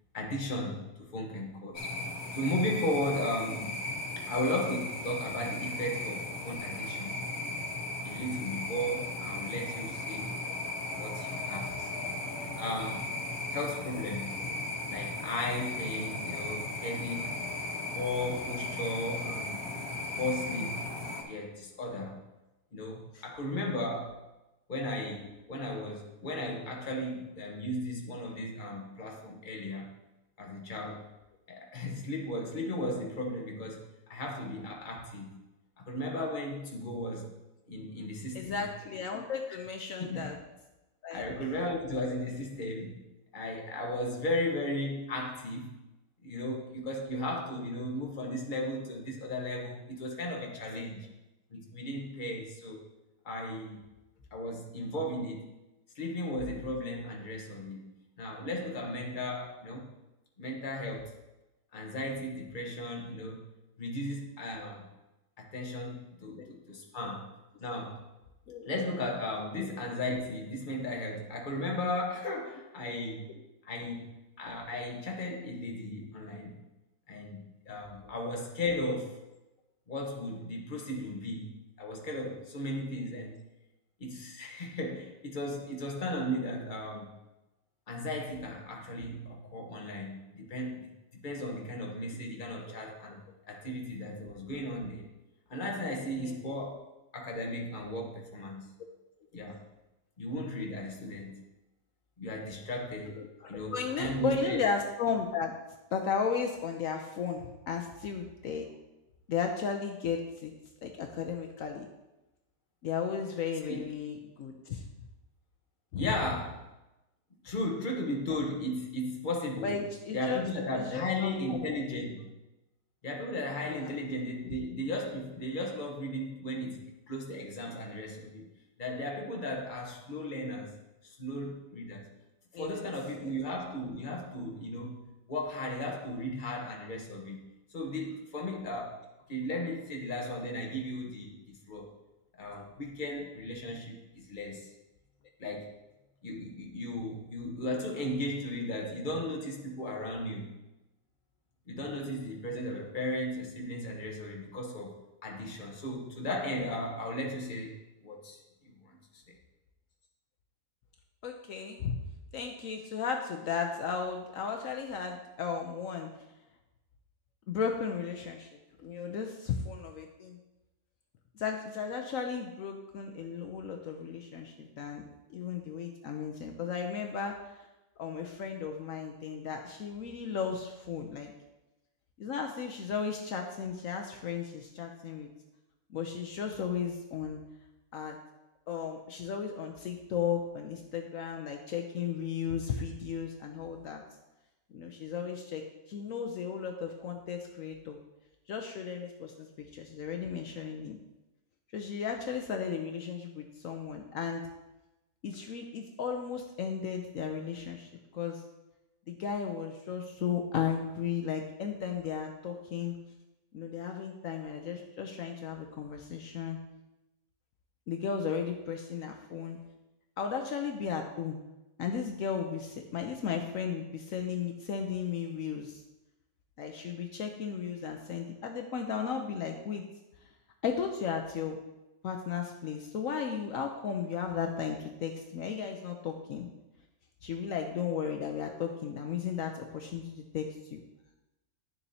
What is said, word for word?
addiction to phone can cause. So moving forward, um, I would love to talk about the effect of phone addiction a little before I'll let you say what you have to say. Um, Health problems like eye pain, you know, headache, poor posture, um, poor sleep, yeah, disorder. You know, I could remember when I when I was when I actually um, used this one of these um platform earlier as a child. sleep was sleeping was the problem because I have to be a- active. I could remember when to go was in in the system. Exactly. I wanted to mention that. I Like, remember it was in the system. I, I was very, very active, you know, because you have to, you know, move from this level to this other level. It was kind of a challenge with, within pairs. So I I was involved in it. Sleeping was a problem and the rest of it. Now let's look at mental, you know, mental health, anxiety, depression, you know, reduces um, attention to, to, to spam. Now let's look at um this anxiety, this mental health. I could remember I I I, I chatted a lady online, and um, I was scared of what would the proceed would be. I was scared of so many things, and it's it was it was turned on me that um anxiety can actually occur online. Depend depends on the kind of message, the kind of chat and activity that was going on there. Another thing I see is poor academic and work performance. Yeah, you won't read as a student. You are distracted. You know, but you know, time but you know wasted. there are some that that are always on their phone and still they they actually get it like academically. They are always very, See, very good. yeah, true. True to be told, it's it's But possible. it's, it's There are people just that it's are just not highly common. intelligent. There are people that are highly Yeah. intelligent. They, they, they just they just love reading when it's close to exams and the rest of it. That there are people that are slow learners, slow readers. For those kind of Yes, people, you have exactly. to you have to you know work hard. You have to read hard and the rest of it. So the, for me, uh, okay, let me say the last one. Then I give you the the floor. Uh, weekend relationship is less like you you you you you are too engaged to it that you don't notice people around you. You don't notice the presence of your parents, your siblings, and the rest of it because of addiction. So to that end, uh, I'll let you say what you want to say. Okay. Thank you. To add to that, I would I actually had um one broken relationship. You know, this phone of a thing. It's, act- it has actually broken a lo- whole lot of relationship than even the way it amazing. Because I remember um a friend of mine saying that she really loves phone. Like, it's not as if she's always chatting. She has friends she's chatting with, but she's just always on at um she's always on TikTok, on Instagram, like checking reels, videos, and all that. You know, she's always check. She knows a whole lot of content creator. Just show them this person's picture. She's already mentioning him. So she actually started a relationship with someone, and it's re- it almost ended their relationship because the guy was just so angry. Like anytime they are talking, you know, they're having time and they're just just trying to have a conversation. The girl was already pressing her phone. I would actually be at home, and this girl would be se- my this my friend would be sending me sending me reels. Like she'll be checking reels and sending. At the point, I'll now be like, wait, I thought you're at your partner's place. So why you how come you have that time to text me? Are you guys not talking? She'll be like, don't worry that we are talking. I'm using that opportunity to text you.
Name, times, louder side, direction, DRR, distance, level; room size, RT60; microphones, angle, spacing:
voice 1, 0.1-1.9 2.3-3.8 4.2-7.3 8.0-10.3 10.9-12.2 12.6-13.1 13.5-14.4 14.9-17.4 17.9-19.7 20.2-20.9 21.3-22.2 22.7-24.2 24.7-29.9 30.4-31.1 31.5-35.4 35.8-37.3 37.7-38.7 40.0-40.3 41.1-43.1 43.3-45.8 46.2-51.1 51.5-52.9 53.2-53.8 54.3-55.5 55.9-57.9 58.2-59.9 60.4-61.1 61.7-63.5 63.8-64.9 65.4-67.3 67.6-68.0 68.7-73.2 73.6-74.0 74.4-76.7 77.1-79.2 79.9-83.4 84.0-87.1 87.9-95.1 95.5-96.8 97.1-98.7 99.3-99.6 100.2-101.4 102.2-103.2 103.5-104.6 113.7-113.9 115.9-116.6 117.4-119.8 120.1-122.3 123.0-128.5 128.8-130.8 131.0-132.1 132.5-137.5 137.7-139.0 139.3-141.9 142.3-144.7 145.4-145.7 146.2-150.5 151.7-157.8 158.0-158.4 158.6-159.4, left 1 dB, 35° left, 1 dB, 1.2 m, -36 dB
sound 1, 1.7-21.2, left 2 dB, 90° left, 1.6 m, -37 dB
voice 2, 38.3-40.4 41.0-41.3 50.3-50.5 66.4-66.5 68.5-68.7 69.6-69.7 96.2-96.4 103.2-105.5 105.9-108.7 109.3-110.5 110.8-111.9 112.8-114.8 115.9-116.2 119.6-120.4 120.8-121.8 123.7-124.0 132.5-132.8 133.2-133.4 161.2-162.0 162.3-166.1 167.5-168.5 168.8-170.4 171.3-175.0 175.3-177.6 178.0-181.3 182.2-185.3 185.9-187.4 187.9-188.2 188.7-194.0 194.7-198.0 198.5-201.0 201.7-204.4 205.2-208.4 209.1-213.0 213.5-216.6 217.9-219.6 220.2-221.4 221.8-225.8 226.6-229.8 230.6-231.6 232.0-236.5 237.2-240.8, left 7 dB, 70° left, 3 dB, 1.0 m, -35 dB
10.5 x 7.0 x 2.7 m, 0.98 s
omnidirectional pair, 1.5 m